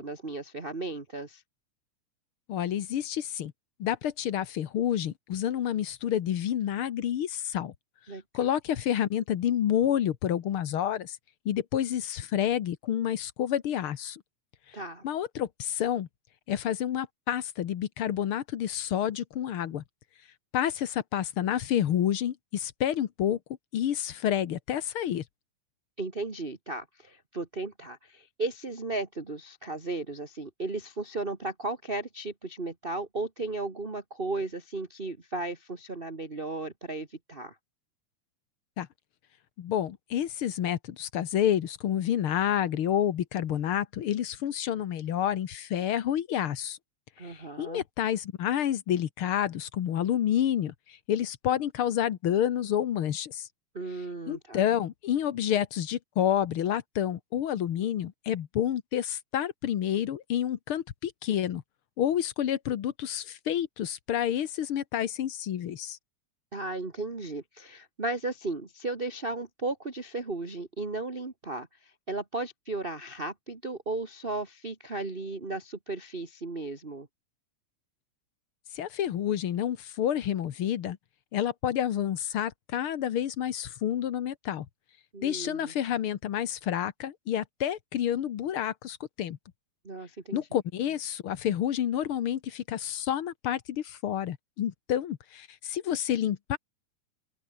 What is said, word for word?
nas minhas ferramentas? Olha, existe sim. Dá para tirar a ferrugem usando uma mistura de vinagre e sal. Legal. Coloque a ferramenta de molho por algumas horas e depois esfregue com uma escova de aço. Tá. Uma outra opção é fazer uma pasta de bicarbonato de sódio com água. Passe essa pasta na ferrugem, espere um pouco e esfregue até sair. Entendi, tá. Vou tentar. Esses métodos caseiros, assim, eles funcionam para qualquer tipo de metal ou tem alguma coisa assim que vai funcionar melhor para evitar? Tá. Bom, esses métodos caseiros, como vinagre ou bicarbonato, eles funcionam melhor em ferro e aço. Em Aham. metais mais delicados, como o alumínio, eles podem causar danos ou manchas. Hum, tá. Então, em objetos de cobre, latão ou alumínio, é bom testar primeiro em um canto pequeno ou escolher produtos feitos para esses metais sensíveis. Tá, entendi. Mas assim, se eu deixar um pouco de ferrugem e não limpar, ela pode piorar rápido ou só fica ali na superfície mesmo? Se a ferrugem não for removida, ela pode avançar cada vez mais fundo no metal, deixando a Hum, ferramenta mais fraca e até criando buracos com o tempo. nossa, No entendi. começo, a ferrugem normalmente fica só na parte de fora. Então, se você limpar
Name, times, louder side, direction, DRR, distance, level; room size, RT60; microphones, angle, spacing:
voice 1, 0.0-1.4 8.1-8.2 14.7-15.0 26.0-37.6 47.2-47.8 53.7-54.7 66.5-77.1 85.1-85.7 89.8-90.4, right 2 dB, 20° right, 2.0 m, -35 dB
voice 2, 2.5-3.5 3.8-7.7 8.3-11.2 11.5-14.2 15.0-16.1 16.5-19.8 20.5-23.4 23.7-25.2 38.8-38.9 39.6-46.8 47.2-53.5 54.3-61.6 62.0-66.0 78.7-81.0 81.3-84.7 85.2-89.4 90.3-96.6, left 10 dB, 55° left, 1.7 m, -29 dB
open air
omnidirectional pair, 3.3 m